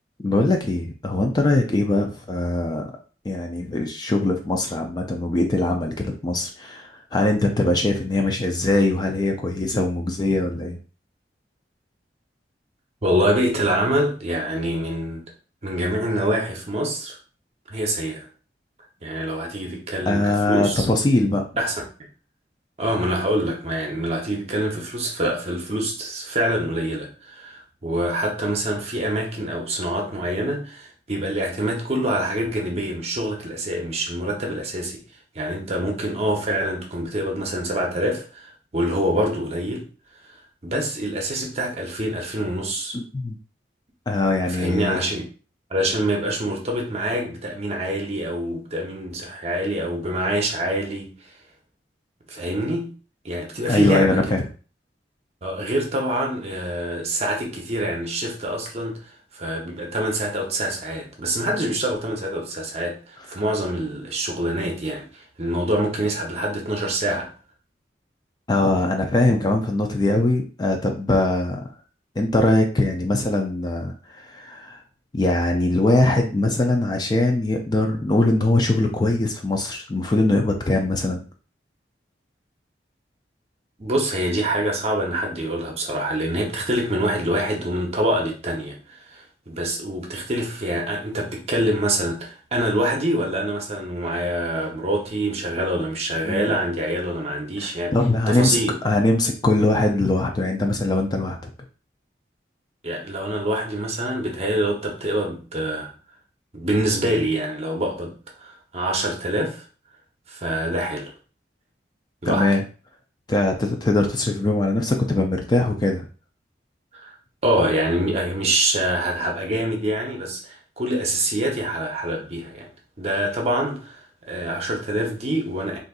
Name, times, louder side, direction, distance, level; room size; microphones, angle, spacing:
voice 1, 0.2-2.8 3.2-10.8 20.1-21.4 42.9-43.3 44.1-45.0 53.7-54.4 68.5-71.6 72.2-74.8 75.1-81.2 96.2-96.6 97.6-101.5 112.2-112.6 113.3-116.1, left 2 dB, 25° left, 0.4 m, -22 dB
voice 2, 13.0-15.3 15.6-17.2 17.7-18.3 19.0-20.9 21.6-21.8 22.8-35.0 35.3-39.9 40.6-43.0 44.5-45.2 45.7-51.1 52.3-52.9 53.2-54.2 55.4-59.1 59.3-67.3 83.8-98.0 98.3-98.8 102.8-105.9 106.5-109.6 110.3-111.1 112.2-112.5 116.9-117.1 117.4-122.7 123.0-124.0 124.3-125.8, right 1 dB, 35° right, 0.7 m, -25 dB
3.9 x 2.6 x 2.3 m
head